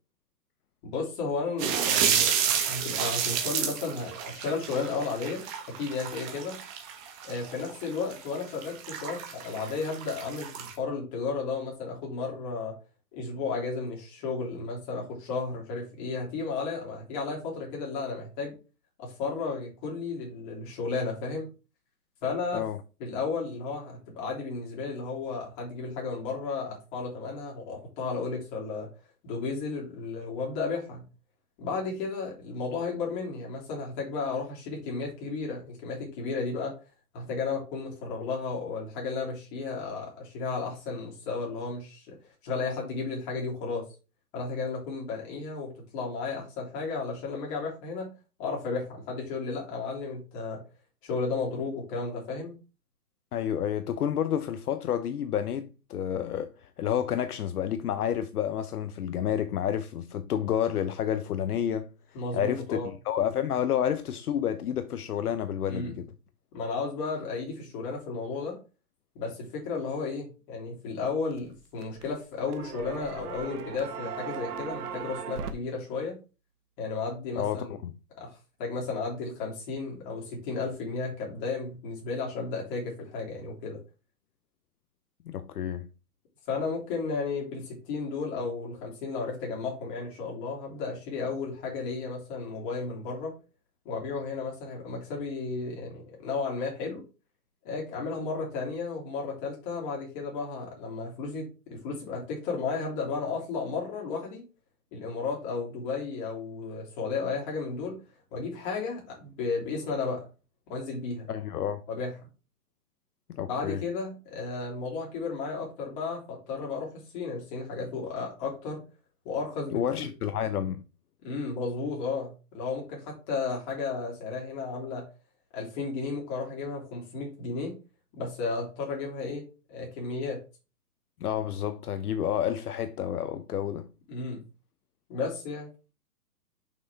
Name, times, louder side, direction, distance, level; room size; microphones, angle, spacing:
voice 1, 0.8-6.6 7.2-12.7 13.1-18.5 19.0-21.5 22.2-22.7 23.0-28.9 29.2-31.0 31.6-36.7 37.1-42.1 42.4-43.9 44.3-48.1 48.4-50.6 51.0-52.5 62.1-62.9 65.7-66.0 66.5-68.6 69.1-76.2 76.8-77.8 78.2-78.3 78.6-83.8 86.5-93.3 93.8-97.0 97.6-104.4 104.9-108.0 108.3-110.3 110.7-111.3 111.9-112.1 113.5-118.8 119.2-120.1 121.2-125.1 125.5-127.8 128.1-129.4 129.7-130.4 134.1-134.4 135.1-135.7, left 4 dB, 30° left, 3.2 m, -33 dB
sound 1, 1.6-10.7, right 8 dB, 20° right, 1.0 m, -30 dB
voice 2, 53.3-66.1 77.4-77.9 85.3-85.9 111.3-111.8 113.3-113.8 119.7-120.8 131.2-133.9, left 9 dB, 70° left, 0.8 m, -30 dB
sound 2, 71.3-72.1 72.4-75.5, right 7 dB, 70° right, 1.2 m, -38 dB
6.1 x 6.0 x 3.4 m
hypercardioid pair, 150°, 47 cm